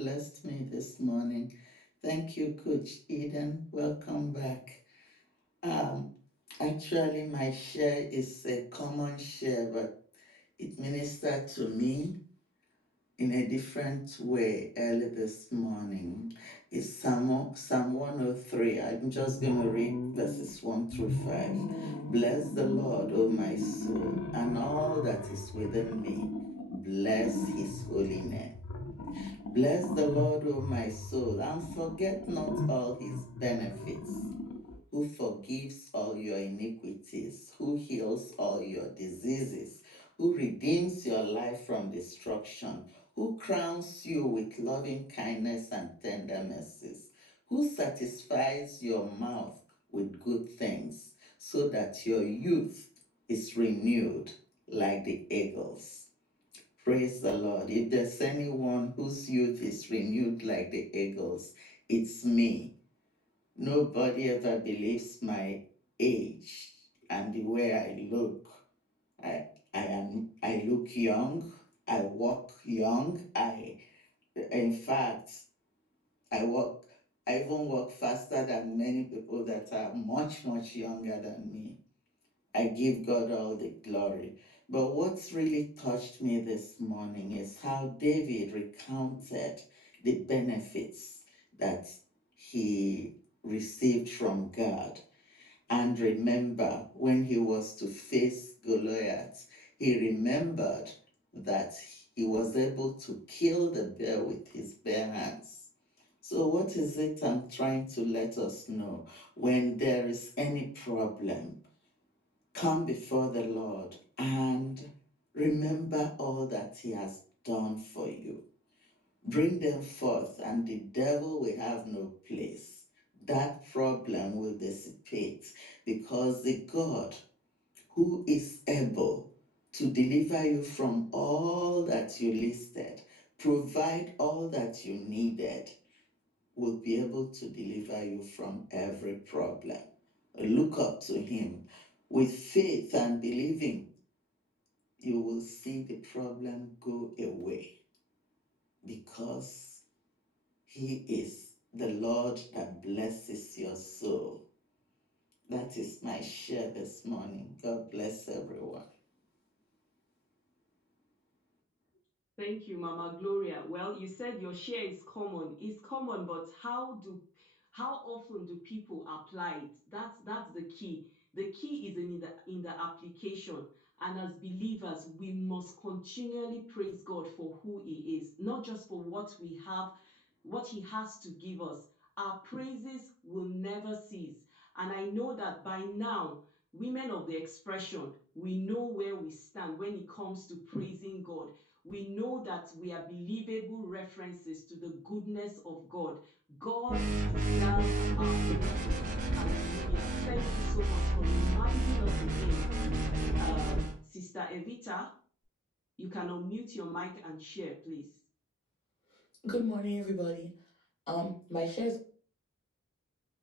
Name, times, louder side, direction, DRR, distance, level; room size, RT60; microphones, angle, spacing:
voice 1, 0.0-4.8 5.6-6.1 6.6-9.9 10.3-12.2 13.2-26.3 26.7-28.5 29.1-34.0 34.9-49.5 49.9-52.8 53.3-54.3 54.7-56.0 56.8-62.7 63.6-65.6 66.0-66.7 67.1-68.6 69.2-69.4 69.7-71.6 71.9-73.9 74.3-75.4 76.3-76.7 77.3-81.7 82.5-91.1 91.6-92.0 92.4-93.1 93.4-94.9 95.3-100.9 101.3-105.5 106.2-111.5 112.5-113.9 114.2-114.9 115.3-117.1 117.4-118.4 119.2-122.7 123.3-127.2 127.9-129.2 129.7-135.6 136.6-139.8 140.3-141.8 142.1-143.8 145.0-147.7 148.8-149.7 150.7-151.3 151.7-154.3 155.5-158.8, equal, 45° left, -3 dB, 1.3 m, -33 dB
sound 1, 19.1-20.5 20.9-34.8, left 2 dB, 80° left, 0.5 m, -37 dB
voice 2, 162.4-171.0 171.3-173.6 174.0-181.7 182.2-186.3 186.7-191.5 191.8-196.3 196.6-197.0 197.3-197.9 198.2-199.0 199.3-202.6 203.4-203.8 204.1-205.1 206.0-208.0, left 1 dB, 10° left, -8 dB, 0.8 m, -40 dB
sound 2, 196.9-203.9, right 1 dB, 35° right, 0.5 m, -30 dB
voice 3, 209.4-210.5 211.1-212.0, left 1 dB, 25° left, -5 dB, 1.3 m, -34 dB
5.3 x 2.1 x 2.5 m, 0.42 s
head